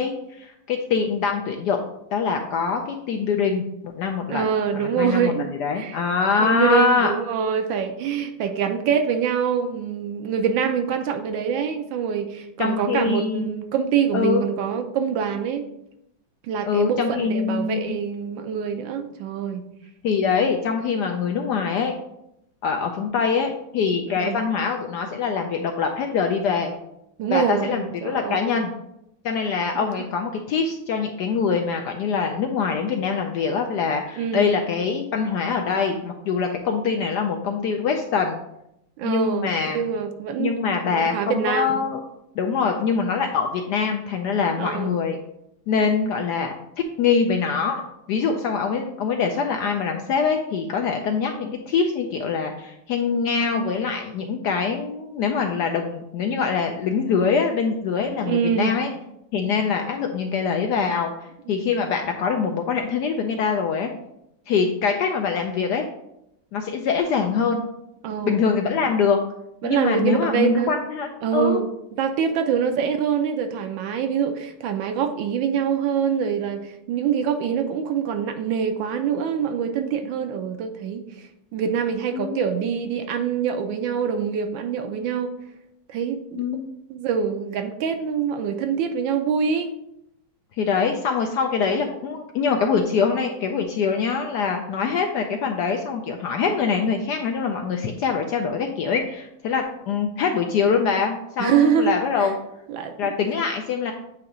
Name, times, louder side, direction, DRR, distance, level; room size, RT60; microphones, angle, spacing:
voice 1, 0.0-1.8 2.1-4.4 4.7-7.1 12.6-13.5 14.1-14.4 16.6-18.0 20.0-21.9 22.6-26.7 27.3-28.7 29.2-38.4 39.0-39.8 40.4-42.0 42.4-45.2 45.7-58.9 59.3-61.1 61.5-63.9 64.5-65.8 66.5-67.6 68.2-69.2 69.6-71.6 82.1-82.4 86.3-86.7 90.6-102.3 103.0-103.9, left 5 dB, 75° left, 3 dB, 1.0 m, -24 dB
voice 2, 4.3-6.0 6.4-15.7 16.5-19.6 24.1-24.4 27.2-28.7 34.2-34.5 39.0-40.6 40.9-41.8 44.6-44.9 58.1-58.7 61.5-61.6 68.0-68.4 69.6-70.7 71.2-81.0 81.5-85.3 85.9-86.6 86.9-89.7 101.4-102.3 102.7-102.9, right 7 dB, 75° right, 7 dB, 1.3 m, -25 dB
8.1 x 2.9 x 4.9 m, 0.81 s
omnidirectional pair, 2.2 m